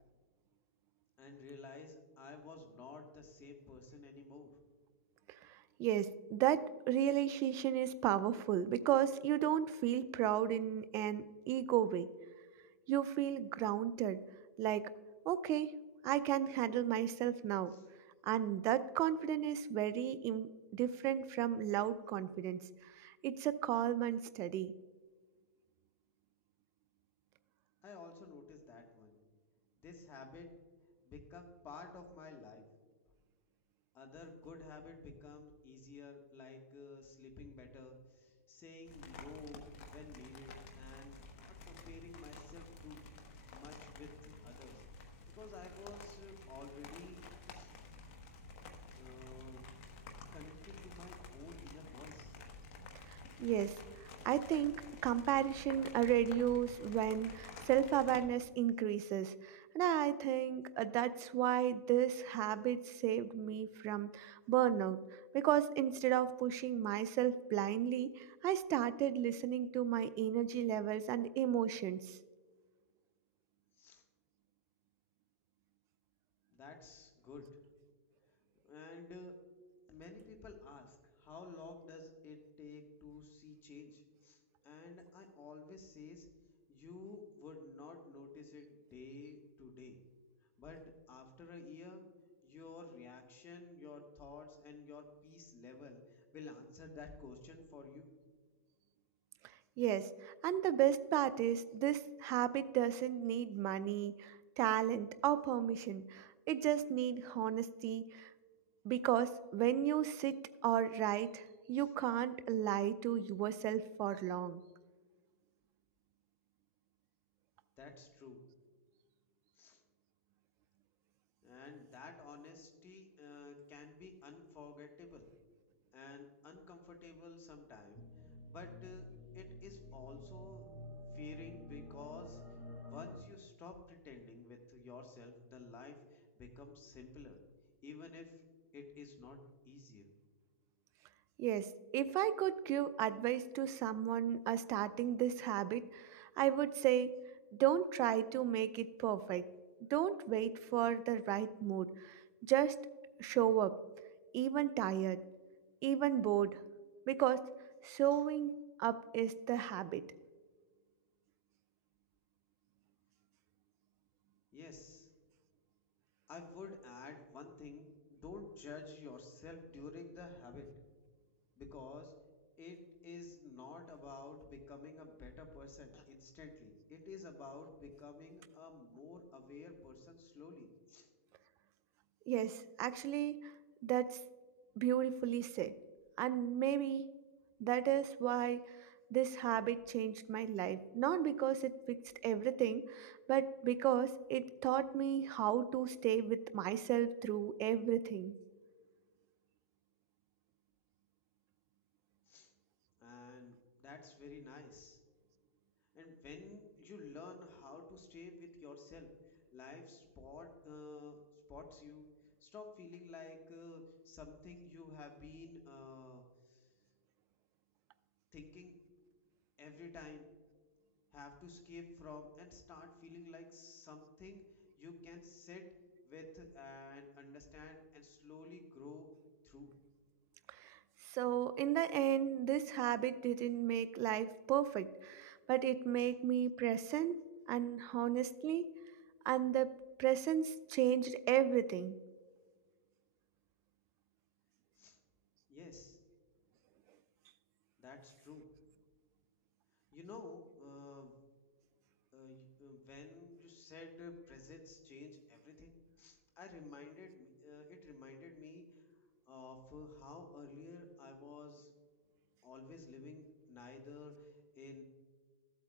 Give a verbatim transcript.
and realize I was not the same person anymore. Yes, that realization is powerful because you don't feel proud in an ego way. You feel grounded, like, okay, I can handle myself now. And that confidence is very Im- different from loud confidence. It's a calm and steady. I also noticed that one. This habit become part of my life. Other good habit become easier, like uh, sleeping better, saying no when needed, and not comparing myself too much with others, because I was uh, already uh, connected to my own inner voice. Yes, I think comparison uh, reduces when self awareness increases. And I think uh, that's why this habit saved me from burnout. Because instead of pushing myself blindly, I started listening to my energy levels and emotions. That's good. And uh, many people ask how long does it take to see change, and I always says you would not notice it day to day, but after a year your reaction, your thoughts, and your peace level will answer that question for you. Yes, and the best part is this habit doesn't need money, talent, or permission. It just needs honesty because when you sit or write, you can't lie to yourself for long. That's true, and that honesty uh, can be unforgettable and uncomfortable sometime, but uh, it is also fearing, because once you stop pretending with yourself the life becomes simpler, even if it is not easier. Yes, if I could give advice to someone uh, starting this habit, I would say don't try to make it perfect. Don't wait for the right mood. Just show up, even tired, even bored, because showing up is the habit. Yes, I would add one thing: don't judge yourself during the habit, because it is not about becoming a better person instantly. It is about becoming a more aware person slowly. Yes, actually, that's beautifully said. And maybe that is why this habit changed my life. Not because it fixed everything, but because it taught me how to stay with myself through everything. And that's very nice. And when you learn how to stay with yourself, life spot uh, spots you. Stop feeling like uh, something you have been uh, thinking every time have to escape from, and start feeling like something you can sit with and understand and slowly grow through. So, in the end, this habit didn't make life perfect, but it made me present and honestly, and the presence changed everything. Yes, that's true. You know, uh, uh, y- uh, when you said uh, presence change everything, I reminded me, uh, it reminded me of uh, how earlier I was always living neither in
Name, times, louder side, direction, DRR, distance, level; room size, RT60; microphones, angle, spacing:
voice 1, 1.2-4.6 17.7-17.9 27.8-29.2 29.8-30.5 31.0-32.7 33.9-39.6 39.9-43.0 43.5-44.8 45.3-47.2 47.5-47.7 49.0-49.6 50.3-52.4 73.8-74.0 76.5-77.5 78.6-79.4 79.9-86.3 86.7-90.0 90.6-92.0 92.4-98.1 111.8-111.9 117.8-118.4 119.5-119.8 121.4-125.3 125.9-128.0 128.5-129.1 129.3-130.7 131.1-132.4 132.8-137.4 137.8-138.4 138.7-139.4 139.6-140.1 158.1-158.2 164.5-165.1 166.3-170.7 171.6-172.1 172.6-181.1 202.3-202.5 203.0-205.0 205.9-212.1 212.4-216.7 218.3-218.7 219.6-220.3 221.1-224.4 224.8-225.6 226.0-229.1 229.4-229.7 244.8-245.0 245.5-246.0 247.8-248.5 249.9-251.1 252.1-258.8 259.3-261.7 262.4-264.8, left 4 dB, 25° left, 4 dB, 1.6 m, -52 dB
voice 2, 5.8-12.1 12.9-14.2 14.6-14.9 15.3-15.7 16.0-17.7 18.2-24.7 53.1-53.8 54.2-54.7 55.0-65.0 65.3-72.2 99.8-108.3 108.8-110.3 110.6-114.6 141.4-141.7 141.9-147.1 147.6-149.4 149.9-152.2 152.5-152.7 153.2-153.7 154.3-155.2 155.8-156.6 157.1-157.4 157.8-160.0 182.3-183.5 183.8-184.2 184.8-185.7 186.2-187.1 187.6-192.0 192.2-198.3 230.6-230.8 231.1-237.2 237.5-238.7 239.3-239.7 240.0-241.9, right 11 dB, 35° right, 15 dB, 0.5 m, -34 dB
sound 1, 38.9-58.2, left 3 dB, 55° left, 1.4 m, -52 dB
sound 2, 127.9-133.2, left 1 dB, 10° right, 1.4 m, -50 dB
14.0 x 8.2 x 2.4 m, 1.4 s
hypercardioid pair, 125°, 8 cm